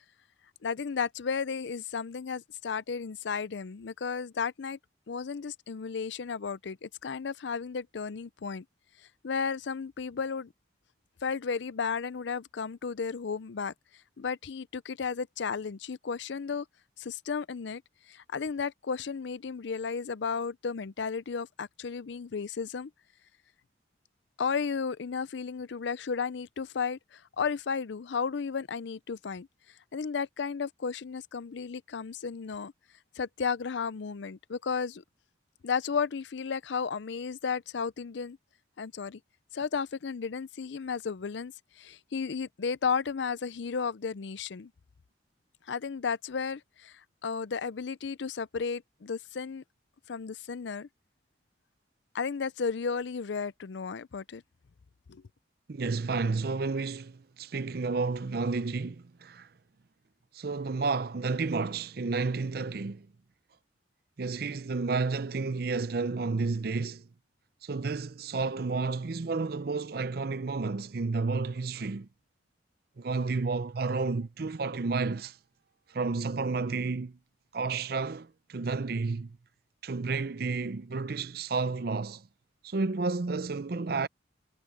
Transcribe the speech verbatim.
I think that's where there is something has started inside him because that night wasn't just emulation about it. It's kind of having the turning point where some people would felt very bad and would have come to their home back, but he took it as a challenge. He questioned the system in it. I think that question made him realize about the mentality of actually being racism. Or you inner feeling it would be like, should I need to fight? Or if I do, how do even I need to fight? I think that kind of question has completely comes in uh, Satyagraha movement because that's what we feel like how amazed that South Indian, I'm sorry, South African didn't see him as a villain. He, he they thought him as a hero of their nation. I think that's where uh, the ability to separate the sin from the sinner. I think that's a really rare to know about it. Yes, fine. So when we s- speaking about Gandhiji, so the march, Dandi March in nineteen thirty. Yes, he's the major thing he has done on these days. So this Salt March is one of the most iconic moments in the world history. Gandhi walked around two hundred forty miles from Sabarmati Ashram to Dandi to break the British salt laws. So it was a simple act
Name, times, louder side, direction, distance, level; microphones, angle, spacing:
voice 1, 0.6-4.8 5.1-8.6 9.2-10.5 11.2-13.7 14.2-16.6 17.0-17.8 18.1-22.9 24.4-29.5 29.9-32.7 33.2-35.0 35.6-38.4 38.8-39.2 39.5-44.7 45.7-49.6 50.1-50.9 52.1-54.4 55.1-55.2, left 5 dB, 75° left, 0.5 m, -33 dB
voice 2, 55.7-59.5 60.3-63.1 64.2-67.1 67.6-72.1 73.0-75.4 75.9-77.2 77.5-79.4 79.8-82.3 82.6-84.1, right 4 dB, 55° right, 0.5 m, -31 dB
head